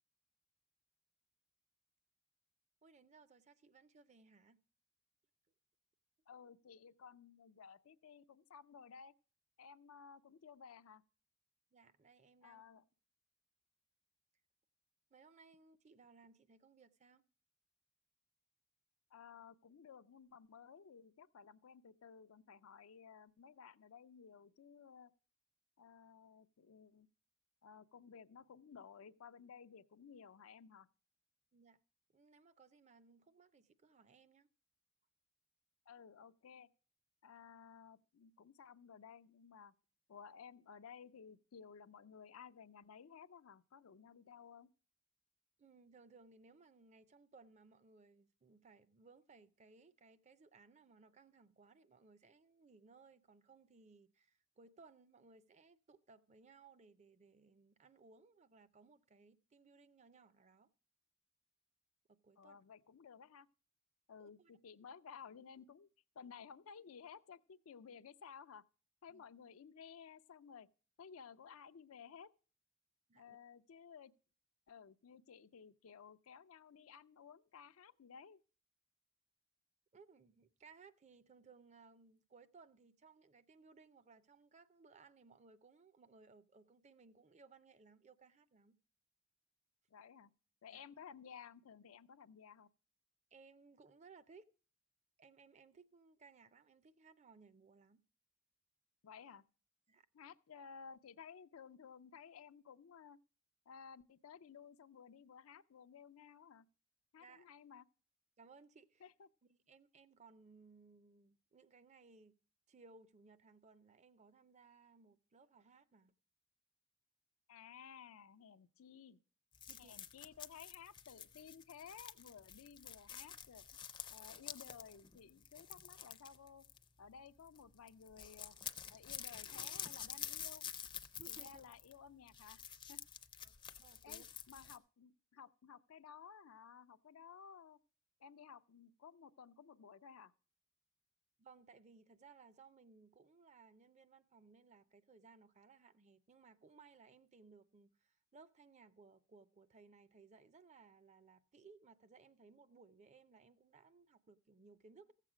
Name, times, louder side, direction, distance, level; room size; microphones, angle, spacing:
voice 1, 2.8-4.6 11.7-12.6 15.1-17.2 31.5-31.8 32.1-34.5 45.6-60.7 62.1-62.6 64.2-64.5 69.1-69.2 73.1-73.4 79.9-88.8 90.7-90.8 93.3-94.5 95.2-98.0 99.9-100.1 107.2-107.5 108.4-109.0 109.5-112.4 112.7-116.1 119.7-120.0 131.1-131.7 133.4-133.5 133.8-134.3 141.4-155.1, right 4 dB, 35° right, 0.5 m, -63 dB
voice 2, 6.3-9.1 9.6-11.0 12.4-12.8 19.1-25.1 25.8-27.1 27.6-30.9 35.9-36.7 37.2-39.7 40.1-44.7 62.4-63.5 64.1-65.9 66.2-68.6 69.0-70.7 71.0-72.3 73.1-74.1 74.7-78.4 89.9-90.3 90.6-92.7 99.0-99.4 100.1-103.2 103.7-106.7 107.1-107.8 109.0-109.3 117.5-119.2 119.8-123.7 124.1-126.7 127.0-128.6 128.9-130.6 131.3-132.6 132.9-133.0 134.0-137.8 138.2-140.3, left 6 dB, 85° left, 0.5 m, -56 dB
sound 1, 119.5-127.2 127.4-127.6 127.9-134.8, left 8 dB, 25° left, 0.4 m, -49 dB
15.5 x 7.5 x 4.9 m
head